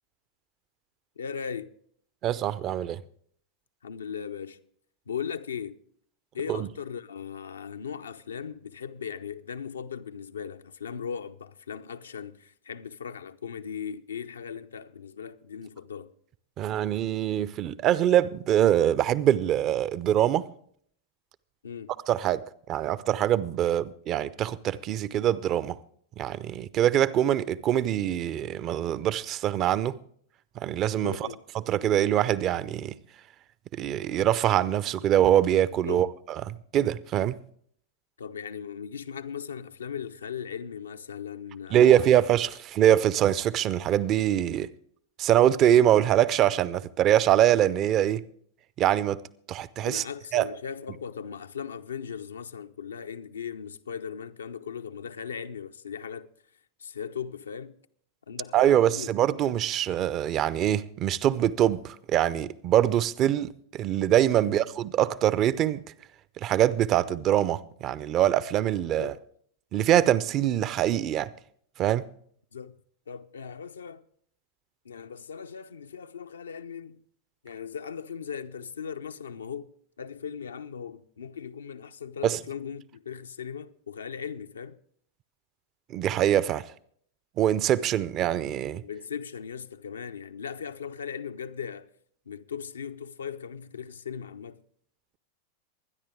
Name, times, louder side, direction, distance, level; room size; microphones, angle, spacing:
voice 1, 1.2-1.7 3.8-4.6 5.1-5.8 6.3-16.1 21.6-21.9 31.0-31.4 35.8-36.1 38.2-42.2 49.8-56.3 56.8-57.8 58.3-59.2 64.4-64.6 69.0-69.2 72.5-72.8 73.1-74.0 74.8-77.0 77.4-84.8 88.8-91.9 92.3-94.6, left 7 dB, 70° left, 0.6 m, -38 dB
voice 2, 2.2-3.0 6.5-6.7 16.6-20.4 22.1-22.4 22.7-25.8 26.2-30.0 30.6-31.1 31.7-32.9 33.7-36.1 36.5-37.4 41.7-44.7 45.2-48.2 48.8-49.2 49.5-50.0 50.3-50.5 58.5-65.8 66.4-69.1 69.7-71.3 71.8-72.0 82.2-82.4 85.9-86.6 87.4-88.8, right 11 dB, 35° right, 0.6 m, -24 dB
23.0 x 10.5 x 3.7 m
figure-of-eight pair, 90°, 0 cm